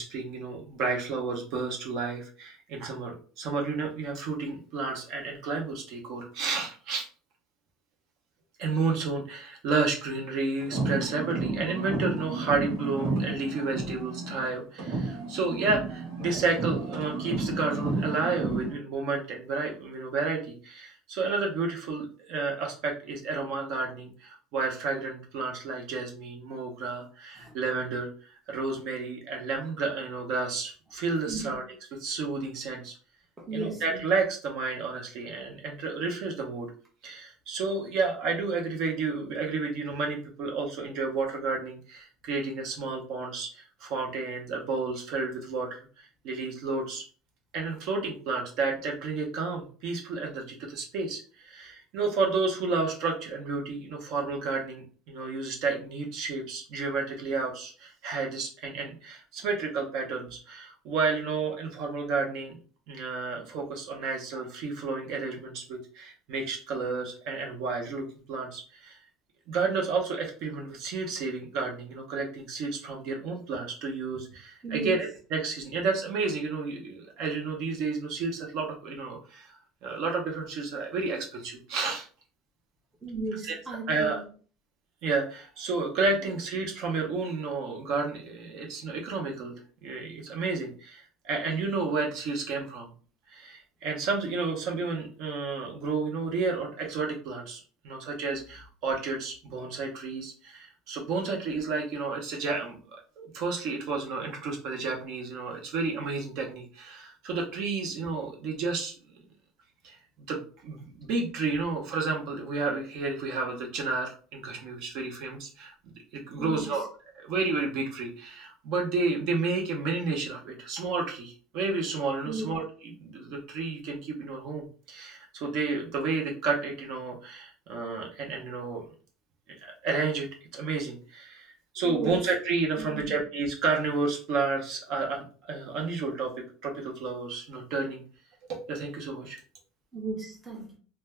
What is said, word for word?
spring, you know, bright flowers burst to life. In summer, summer, you know, you have fruiting plants and, and climbers take over. In monsoon, lush greenery spreads rapidly, and in winter, you know, hardy blooms and leafy vegetables thrive. So yeah, this cycle uh, keeps the garden alive with, with movement and vari- you know, variety. So another beautiful uh, aspect is aroma gardening, where fragrant plants like jasmine, mogra, lavender, rosemary, and lemongrass, you know, grass fill the surroundings with soothing scents. You know Yes, that yes. relax the mind honestly and and re- refresh the mood. So yeah, I do agree with you. Agree with you know many people also enjoy water gardening, creating a small ponds, fountains, or bowls filled with water, lilies, lotus, and then floating plants that that bring a calm, peaceful energy to the space. You know, for those who love structure and beauty, you know, formal gardening, you know, uses tight, neat shapes, geometric layouts, hedges, and and symmetrical patterns, while you know informal gardening uh, focus on natural, free-flowing arrangements with mixed colors and, and wild-looking plants. Gardeners also experiment with seed-saving gardening, you know, collecting seeds from their own plants to use again Yes. next season. Yeah, that's amazing. You know, you- you- as you know, these days, you know, seeds are a lot of, you know, a lot of different seeds are very expensive. Yes, Since, and uh, uh, yeah, so collecting seeds from your own, you know, garden, eh, it's you know, economical. Eh, It's amazing, and, and you know where the seeds came from. And some, you know, some even uh, grow, you know, rare or exotic plants, you know, such as orchids, bonsai trees. So bonsai tree is like, you know, it's a ja- firstly it was you know introduced by the Japanese. You know, it's very amazing technique. So the trees, you know, they just the big tree, you know, for example, we have here we have the chinar in Kashmir, which is very famous. It grows, you know, yes, very very big tree, but they they make a miniature of it, small tree, very very small, you know, yes, small tree, the, the tree you can keep in your home. So they the way they cut it, you know, uh, and and you know arrange it, it's amazing. So yes, bonsai tree, you know, from the Japanese carnivores plants are un, uh, unusual topic tropical flowers, you know, turning. Yeah, thank you so much. yes. Thank you.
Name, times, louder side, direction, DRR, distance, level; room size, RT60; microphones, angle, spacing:
voice 1, 0.0-7.1 8.6-31.6 31.9-32.9 33.5-36.7 37.0-47.0 47.5-62.6 62.9-69.0 69.5-79.5 79.8-82.1 83.5-83.6 83.9-84.2 85.0-89.6 89.8-92.9 93.3-102.8 103.2-108.9 109.8-110.0 110.3-116.9 117.1-128.8 129.6-130.3 130.5-138.0 138.5-139.4, right 4 dB, 55° right, 1 dB, 0.7 m, -31 dB
sound 1, 10.6-14.5 14.8-18.8, right 3 dB, 70° right, 1.2 m, -32 dB
voice 2, 31.3-31.6 33.4-34.1 74.6-74.9 83.0-84.2 86.2-86.3 116.4-116.7 122.3-122.5 131.8-132.2 132.8-133.2 139.9-140.7, right 3 dB, 10° right, -1 dB, 0.6 m, -35 dB
2.6 x 2.2 x 3.2 m, 0.40 s
cardioid pair, 165°, 0 cm